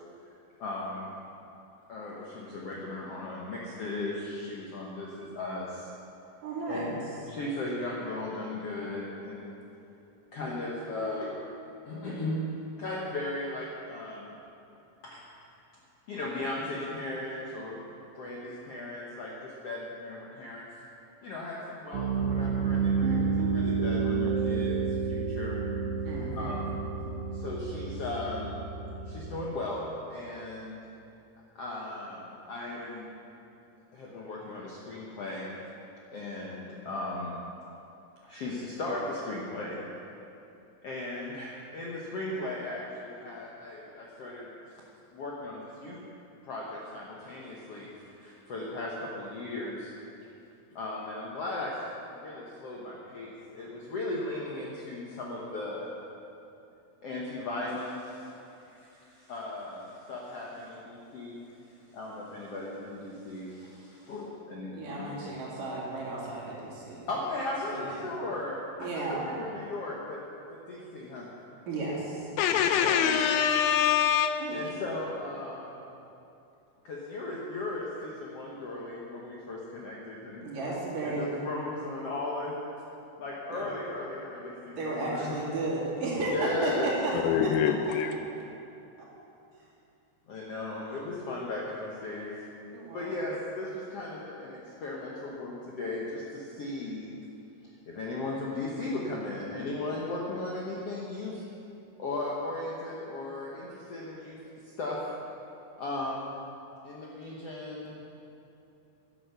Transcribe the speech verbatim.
Um, uh, she was a regular on Mixed-ish. She was on This Is Us. Oh, nice. She's a young girl doing good and kind of, uh, kind of very like, um, you know, Beyonce's parents or Brandy's parents, like just that, you know, parents, you know, had some wealth or whatever, and they were able to really bet on their kids' future. Mm-hmm. Um, so she's, uh, she's doing well, and um, I have been working on a screenplay, and um, she's the star of the screenplay. And in the screenplay, actually, I, I started working on this youth project simultaneously for the past couple of years. Um, and I'm glad I really slowed my pace. It was really leaning into some of the anti-violence uh, stuff happening in D C. I don't know if anybody's in D C. And yeah, I'm actually outside, right outside of D C. Okay, I was not sure. Yeah. I was in New York, but, but D C, huh? Yes. And so, because um, you're, you're such a one girly when we first connected. And, yes, very. And the rooms and all that, like early, early, early season. They were actually good. Yeah. I know, it was fun back in those days. But yes, this was kind of an experimental room today just to see if anyone from D C would come in. Anyone working on anything youth or oriented or interested in youth stuff um, in the region.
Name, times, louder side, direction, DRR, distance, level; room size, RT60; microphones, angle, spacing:
voice 1, 0.6-1.1 1.9-5.9 6.7-9.5 10.3-11.4 11.9-12.5 12.8-14.4 15.0-15.2 16.1-17.8 18.2-20.7 21.2-25.6 26.3-27.0 27.3-28.6 29.1-30.8 31.6-33.1 33.9-35.5 36.1-37.4 38.2-39.8 40.8-44.5 45.1-46.0 46.4-49.9 50.8-51.7 52.1-55.9 57.0-61.4 61.9-65.2 67.1-70.2 70.5-71.3 72.8-73.2 74.5-75.8 76.8-80.5 81.0-82.6 83.2-85.4 86.3-86.9 90.3-92.4 92.9-97.1 97.9-101.4 102.0-104.4 104.6-105.0 105.8-106.3 106.8-108.0, left 2 dB, 65° left, -3 dB, 1.6 m, -37 dB
voice 2, 6.4-6.9 26.0-26.6 64.7-67.1 67.7-68.1 68.8-69.3 71.7-72.3 74.4-74.8 80.4-81.3 83.5-83.7 84.8-87.1 87.4-87.7 92.7-93.2, right 2 dB, 60° right, -5 dB, 4.0 m, -34 dB
Piano, 21.9-29.4, right 5 dB, 80° right, 2.8 m, -30 dB
voice 3, 72.4-74.3 87.1-88.2, left 8 dB, 80° left, 7 dB, 2.3 m, -24 dB
11.0 x 11.0 x 6.8 m, 2.7 s
omnidirectional pair, 4.3 m